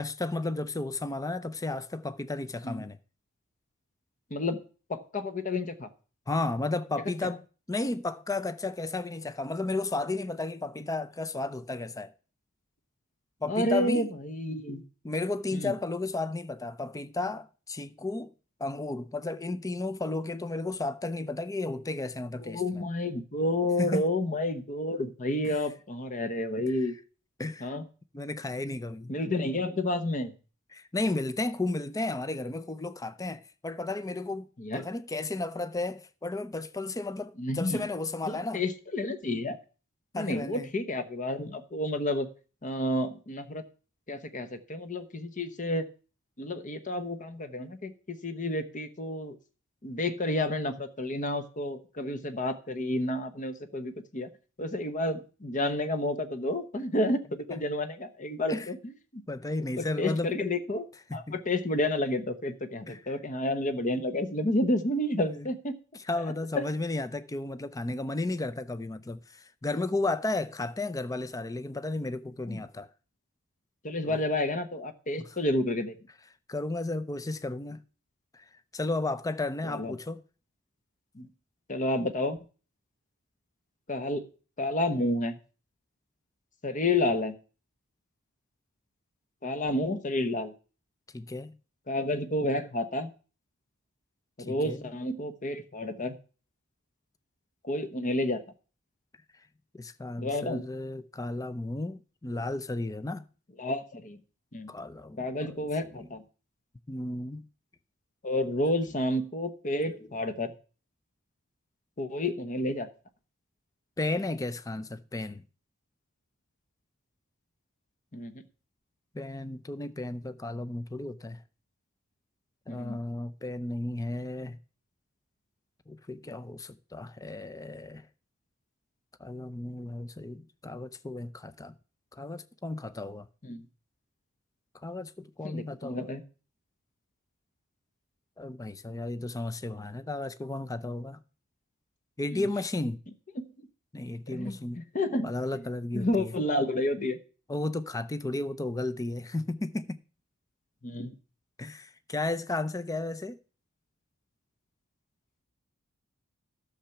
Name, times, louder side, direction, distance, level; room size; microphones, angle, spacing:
voice 1, 0.0-3.0 6.3-12.1 13.4-14.1 15.0-18.3 18.6-22.8 23.8-24.1 25.4-25.6 26.7-26.9 27.4-27.7 28.1-29.1 30.7-34.5 34.7-38.6 40.1-40.7 57.5-57.6 58.5-58.7 59.3-60.4 61.1-61.4 62.9-63.2 65.2-65.5 66.0-72.9 74.0-74.2 75.2-75.4 76.5-77.8 78.3-78.4 78.7-80.2 91.1-91.6 94.5-94.9 99.7-103.2 104.7-106.1 106.9-107.4 109.8-110.1 114.0-115.5 119.1-121.4 122.7-124.6 125.9-128.1 129.2-131.7 132.1-133.3 134.8-136.1 138.4-141.2 142.2-143.0 143.9-144.8 145.2-146.3 147.5-150.0 151.6-153.4, left 2 dB, 15° left, 0.5 m, -33 dB
voice 2, 4.3-4.6 4.9-5.9 13.5-14.8 15.5-15.7 22.4-26.9 27.6-27.8 29.1-30.3 34.6-34.9 37.4-37.8 38.2-39.6 40.1-42.3 42.6-43.6 44.1-45.8 46.4-49.4 49.8-54.3 54.6-58.8 59.1-59.2 59.8-60.9 61.1-65.7 66.6-66.7 72.5-72.6 73.8-76.0 79.6-79.9 81.2-81.3 81.7-82.4 83.9-84.3 84.6-85.4 86.6-87.4 89.4-90.5 91.9-93.1 94.4-96.1 97.6-98.4 100.2-100.7 103.6-104.2 104.5-104.7 105.2-106.2 108.2-110.5 112.0-112.9 118.1-118.4 122.7-123.0 133.4-133.6 135.4-136.2 142.3-142.4 143.4-143.5 144.3-145.3 145.9-147.2 150.8-151.1, left 1 dB, 40° left, 1.0 m, -30 dB
12.0 x 6.7 x 5.7 m
head